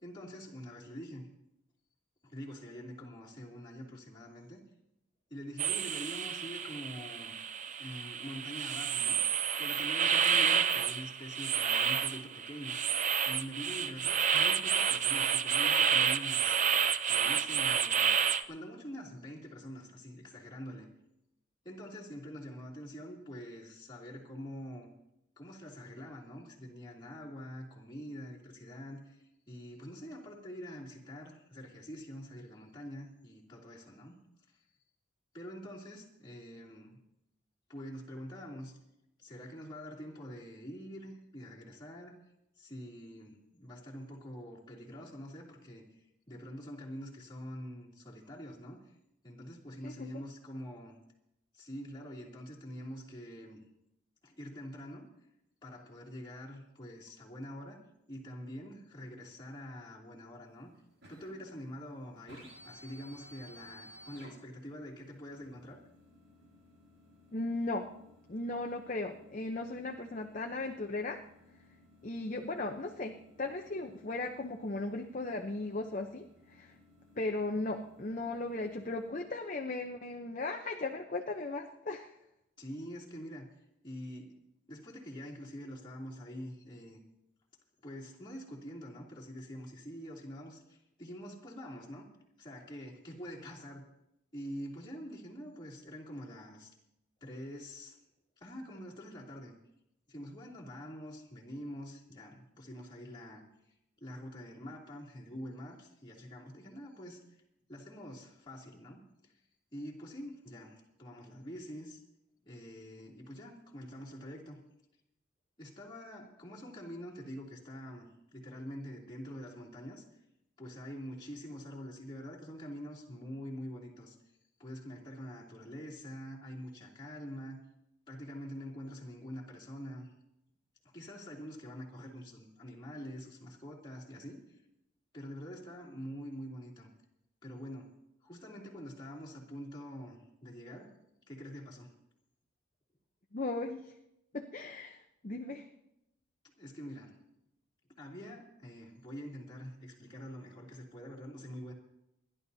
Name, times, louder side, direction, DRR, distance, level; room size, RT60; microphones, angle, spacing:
voice 1, 0.0-1.3 2.2-4.6 5.3-7.4 7.8-9.2 9.6-12.8 13.2-16.6 17.0-18.2 18.5-20.9 21.6-24.9 25.4-34.2 35.3-37.0 37.7-38.7 39.2-42.2 42.6-45.8 46.3-48.8 49.2-51.0 51.5-53.6 54.2-55.1 55.6-57.8 58.1-60.7 61.1-65.8 82.6-83.5 83.8-84.3 84.7-87.0 87.8-92.1 92.4-93.8 94.3-96.7 97.2-98.0 98.4-99.5 100.1-103.4 104.0-107.2 107.7-109.3 109.7-112.0 112.4-114.6 115.6-120.0 120.6-124.2 124.6-127.6 128.1-130.1 130.9-134.4 135.1-136.9 137.4-137.9 138.2-140.9 141.3-141.9 146.6-147.2 148.0-151.7, equal, 20° left, -5 dB, 2.9 m, -45 dB
sound 1, 5.6-18.4, right 7 dB, 35° right, 0.5 m, -29 dB
sound 2, 60.5-79.1, equal, 55° right, 7.1 m, -59 dB
voice 2, 67.3-67.9 68.3-71.2 72.0-76.3 76.6-76.7 77.2-82.1 143.3-143.8 144.3-145.0 145.2-145.6, left 2 dB, 40° left, 3 dB, 0.7 m, -37 dB
28.0 x 11.5 x 2.7 m, 0.85 s
head